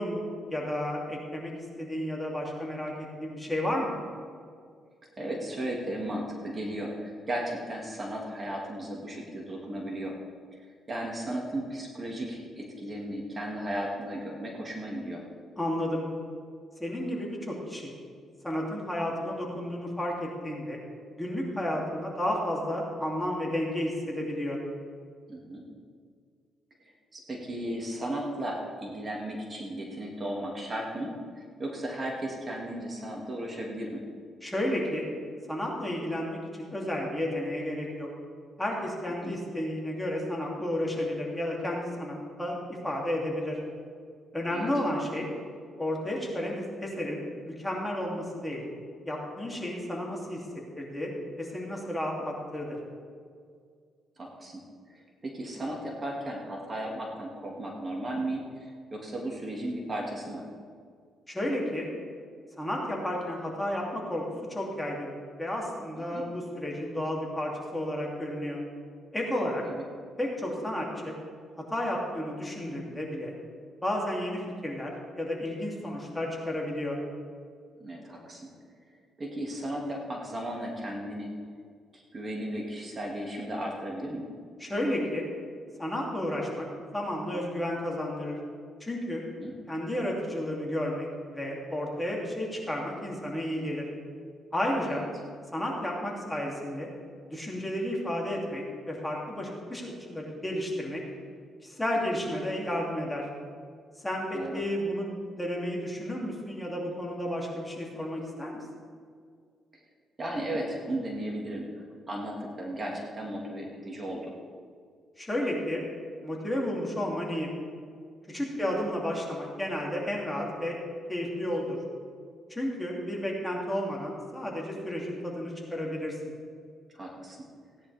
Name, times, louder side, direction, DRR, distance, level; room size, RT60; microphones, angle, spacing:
voice 1, 0.0-1.5 1.8-3.9 15.6-16.0 16.8-17.9 18.4-20.8 21.2-24.6 34.4-35.0 35.5-38.1 38.6-43.6 44.3-45.3 45.8-48.6 49.0-50.4 50.8-51.1 51.4-52.8 61.3-61.9 62.6-64.2 64.5-65.1 65.4-68.6 69.1-69.6 70.2-71.1 71.7-73.3 73.8-77.0 84.6-85.2 85.8-86.7 86.9-88.4 88.8-89.2 89.7-93.9 94.5-95.0 95.5-96.9 97.3-101.0 101.6-103.2 104.0-108.6 115.2-115.8 116.2-117.5 118.3-120.8 121.1-121.8 122.5-126.2, left 1 dB, 10° left, -2 dB, 2.7 m, -32 dB
voice 2, 5.2-10.1 10.9-15.2 25.3-25.6 26.8-34.0 39.2-39.4 44.5-44.7 54.2-54.6 54.9-60.5 66.1-66.3 69.6-69.8 77.8-78.5 79.2-81.3 81.9-84.3 89.4-89.5 104.3-104.6 109.7-109.8 110.2-111.7 112.1-114.4 118.5-118.7 126.9-127.4, right 1 dB, 30° right, -1 dB, 2.1 m, -35 dB
16.5 x 10.0 x 3.5 m, 2.1 s
cardioid pair, 90°, 0 cm